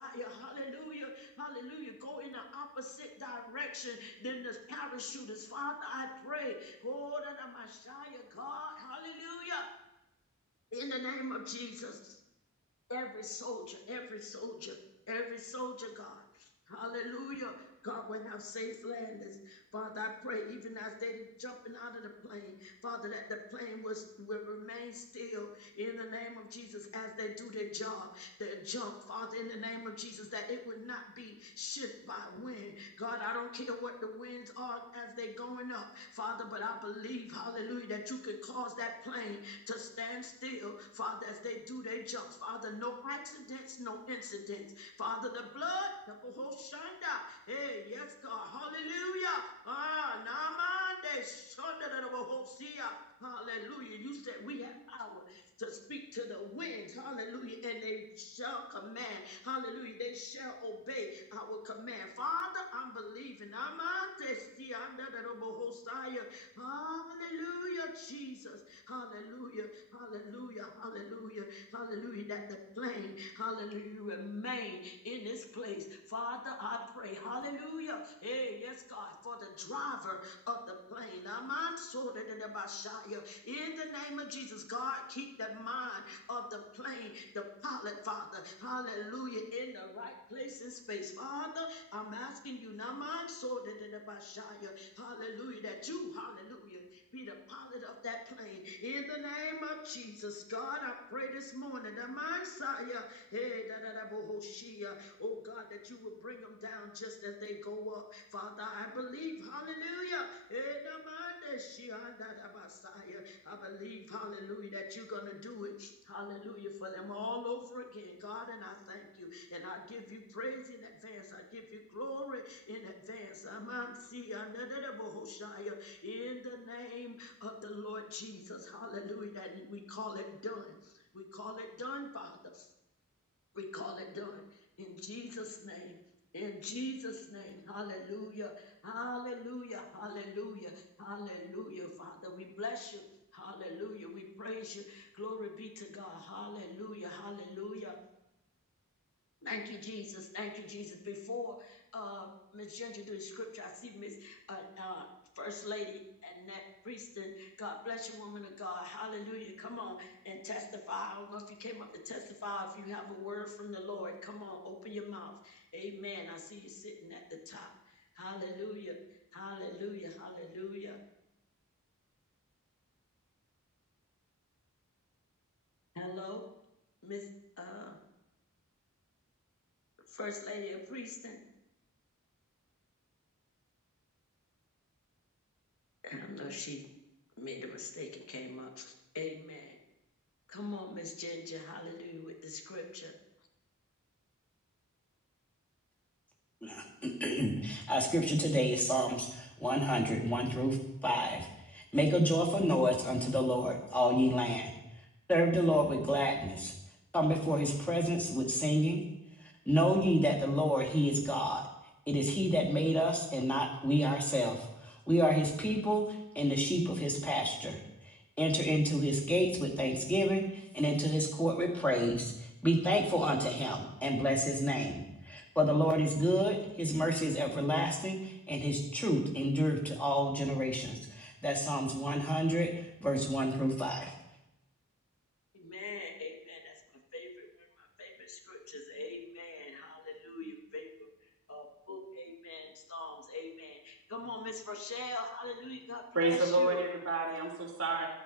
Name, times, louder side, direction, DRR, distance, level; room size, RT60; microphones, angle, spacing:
voice 1, 0.0-9.7 10.7-12.2 12.9-14.8 15.1-52.9 53.2-132.7 133.5-136.0 136.3-143.0 143.3-147.9 149.4-155.1 155.4-169.0 169.3-171.0 175.9-176.4 177.0-177.2 177.6-178.0 180.1-181.4 186.0-186.8 187.4-189.8 190.5-193.1 235.5-236.7 237.1-241.1 241.5-246.8, left 2 dB, 75° left, 3 dB, 1.9 m, -42 dB
voice 2, 196.6-200.8 201.0-201.5 201.7-204.8 205.3-206.7 207.1-209.0 209.7-211.7 212.1-217.8 218.4-222.3 222.6-232.7 233.0-234.1, equal, 5° left, 0 dB, 2.1 m, -30 dB
voice 3, 246.1-248.1, right 2 dB, 75° right, 0 dB, 3.5 m, -30 dB
15.0 x 12.5 x 4.1 m, 0.86 s
head